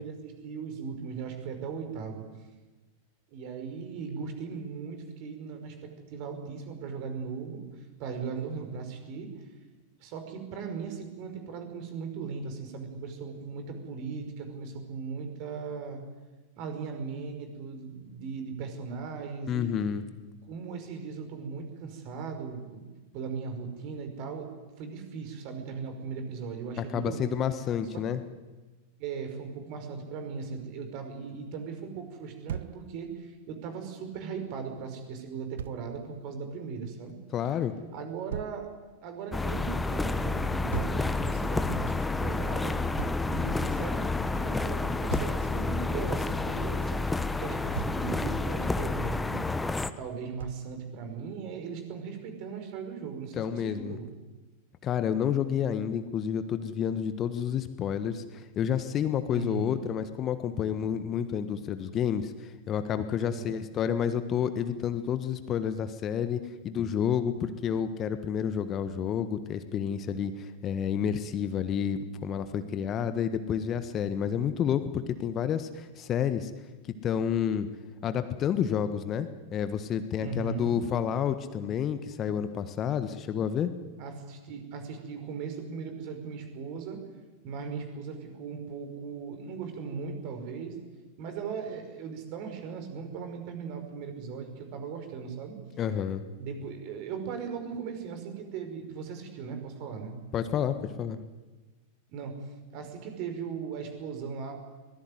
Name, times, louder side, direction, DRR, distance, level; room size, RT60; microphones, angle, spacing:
voice 1, 0.0-2.2 3.3-7.6 8.0-9.3 10.0-16.0 16.6-19.7 20.5-22.9 23.1-24.5 24.8-27.3 27.9-28.0 29.0-37.1 37.9-38.7 39.0-42.8 43.2-49.4 50.0-54.1 59.3-59.8 63.3-63.6 80.2-80.7 84.0-87.0 87.4-90.8 91.2-95.6 96.4-100.2 102.1-104.5, right 5 dB, 45° right, 6 dB, 5.3 m, -38 dB
voice 2, 19.5-20.0 26.8-28.2 37.3-37.7 53.3-54.0 54.8-76.5 77.0-77.7 78.0-83.7 95.8-96.2 100.3-101.2, left 8 dB, 30° left, 10 dB, 1.5 m, -30 dB
Thump thud, 32.5-32.8 35.6-35.8 38.3-38.6 40.7-41.0 43.0-43.2 45.1-45.4 47.5-48.1 50.4-50.7, right 9 dB, 60° right, 0.8 m, -36 dB
sound 1, 39.3-49.9, left 3 dB, 10° left, 1.1 m, -29 dB
24.0 x 19.0 x 9.5 m, 1.2 s
figure-of-eight pair, 90°, 0 cm